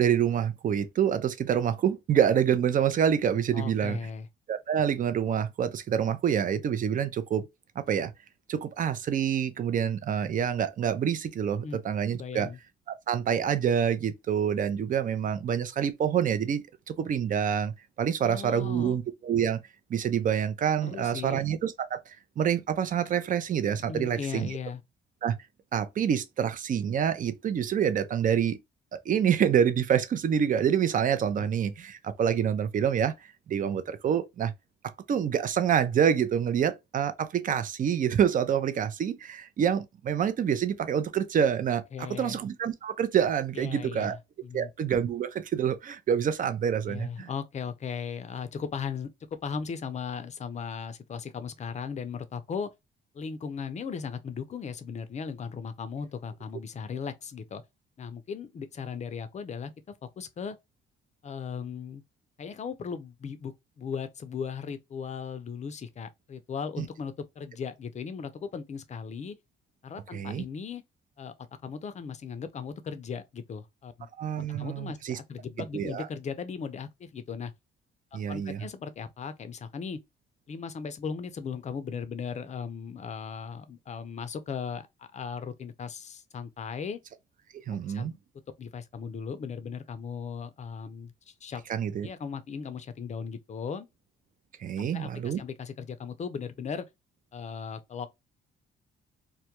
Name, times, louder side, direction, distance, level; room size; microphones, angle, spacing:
voice 1, 0.0-4.0 4.5-7.5 7.8-8.1 8.5-12.5 12.9-19.6 19.9-24.6 25.2-25.4 25.7-28.6 28.9-33.1 33.5-34.5 35.1-44.2 44.5-47.3 66.8-66.9 70.1-70.4 74.2-75.2 75.7-76.1 78.1-78.6 87.7-88.2 91.7-92.1 94.6-95.4, right 8 dB, 45° right, 0.4 m, -27 dB
voice 2, 3.5-4.3 11.6-11.8 12.1-12.6 18.2-19.0 20.8-21.4 23.8-24.8 31.4-31.5 41.9-42.4 43.5-44.7 46.9-49.1 49.4-52.7 53.1-57.6 58.0-59.7 60.0-60.6 61.2-62.0 62.4-69.4 69.8-70.8 71.2-71.3 71.6-74.1 74.4-77.5 78.1-80.0 80.5-87.0 87.7-88.2 88.6-91.6 92.0-93.9 94.8-96.9 97.3-98.1, left 6 dB, 35° left, 0.5 m, -37 dB
2.2 x 2.1 x 2.8 m
cardioid pair, 90°, 20 cm